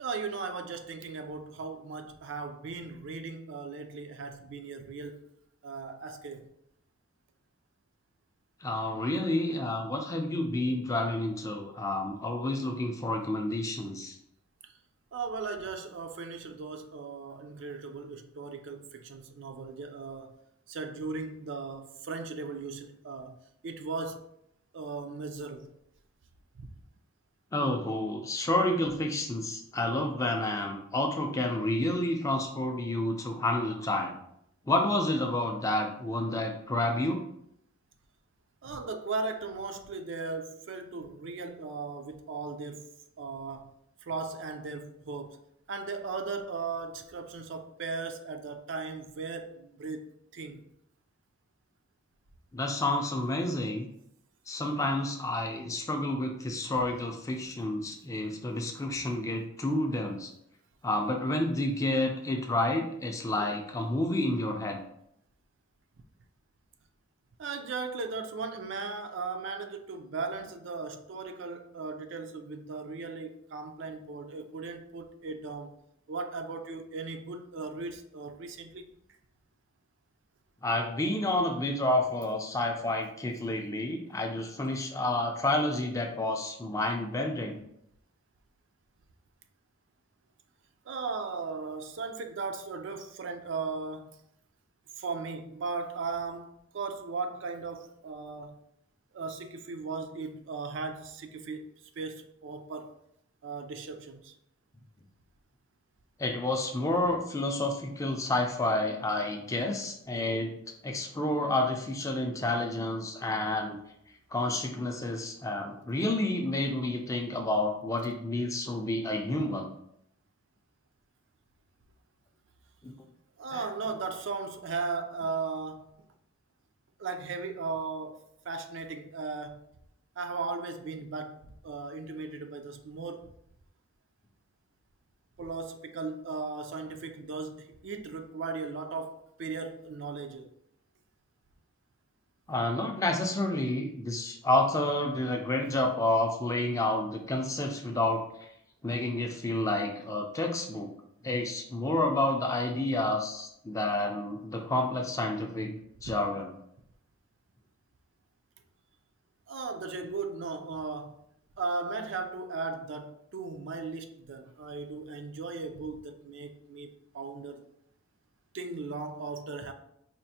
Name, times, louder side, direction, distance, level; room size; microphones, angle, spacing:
voice 1, 0.0-5.2 5.6-6.5 15.1-20.3 20.7-23.3 23.6-24.2 24.7-25.7 26.6-26.7 38.6-42.9 43.2-43.7 44.0-45.4 45.7-50.6 67.4-75.7 76.1-78.9 90.9-94.1 95.0-98.6 99.1-101.7 102.0-103.0 103.4-104.3 123.4-125.9 127.0-128.2 128.5-129.6 130.2-131.4 131.6-133.3 135.4-140.5 159.5-161.2 161.6-167.6 168.5-169.7, right 4 dB, 60° right, 0.4 m, -37 dB
voice 2, 8.6-14.2 27.5-34.2 34.7-37.2 52.5-53.9 54.5-60.3 60.8-64.8 80.6-87.6 106.2-110.6 110.8-113.8 114.3-119.7 122.8-123.0 123.5-123.6 142.5-148.5 148.8-150.9 151.2-156.5, left 1 dB, 15° left, 0.4 m, -30 dB
4.3 x 2.4 x 2.7 m
head